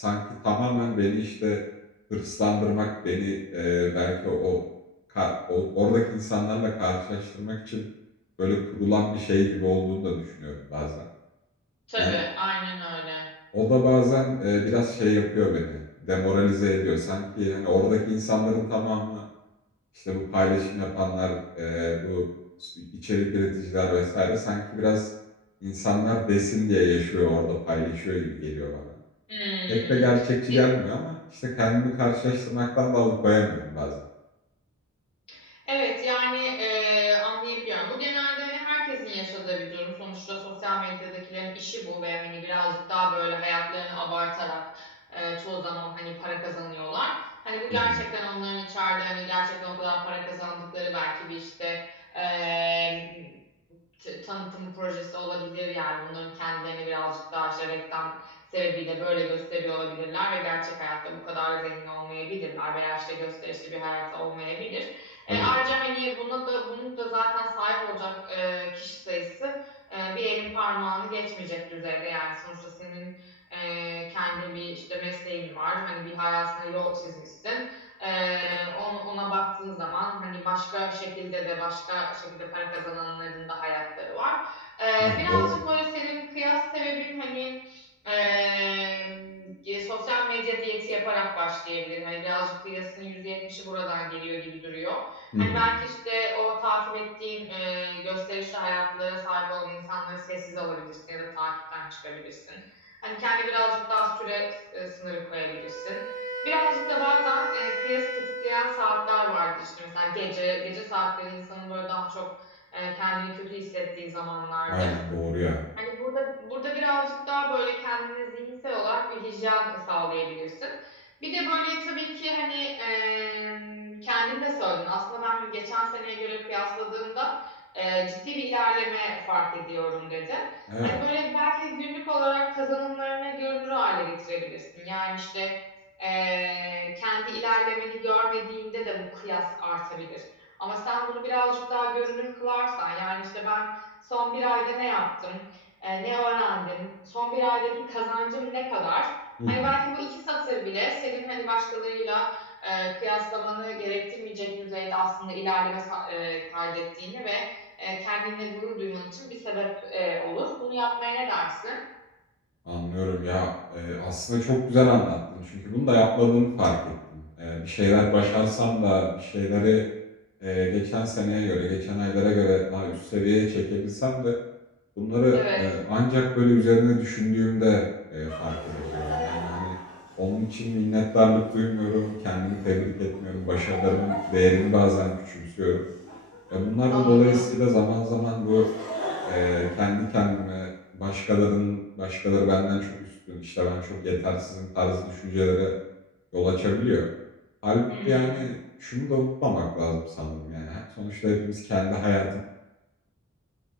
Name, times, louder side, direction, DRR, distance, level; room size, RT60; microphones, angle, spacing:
voice 1, 0.0-1.6 2.1-4.6 5.1-7.8 8.4-11.0 12.0-12.2 13.5-19.2 20.1-22.2 22.6-25.1 25.6-28.9 29.7-31.2 31.6-34.0 47.7-47.9 65.3-65.5 85.0-85.5 95.3-95.6 114.7-115.6 130.7-131.0 149.4-149.7 162.7-166.8 167.1-169.8 170.4-174.3 175.0-177.8 178.1-179.7 180.2-185.8 186.5-188.7 189.3-192.8 193.3-195.7 196.3-197.1 197.6-202.4, left 2 dB, 50° left, -4 dB, 0.4 m, -25 dB
voice 2, 11.9-13.3 29.3-30.1 30.5-30.6 35.3-47.1 47.4-53.4 54.0-104.4 104.7-114.9 115.8-130.4 130.8-135.5 136.0-140.2 140.6-143.6 144.1-149.1 149.5-161.8 168.1-168.4 175.3-175.6 186.9-187.5 197.8-198.5, equal, 30° left, -7 dB, 1.0 m, -29 dB
Wind instrument woodwind instrument, 105.5-109.6, right 2 dB, 15° right, 0.4 m, -33 dB
Laughter, 178.3-187.3 188.2-190.6, equal, 75° left, 0.7 m, -37 dB
2.5 x 2.2 x 2.5 m, 0.91 s
head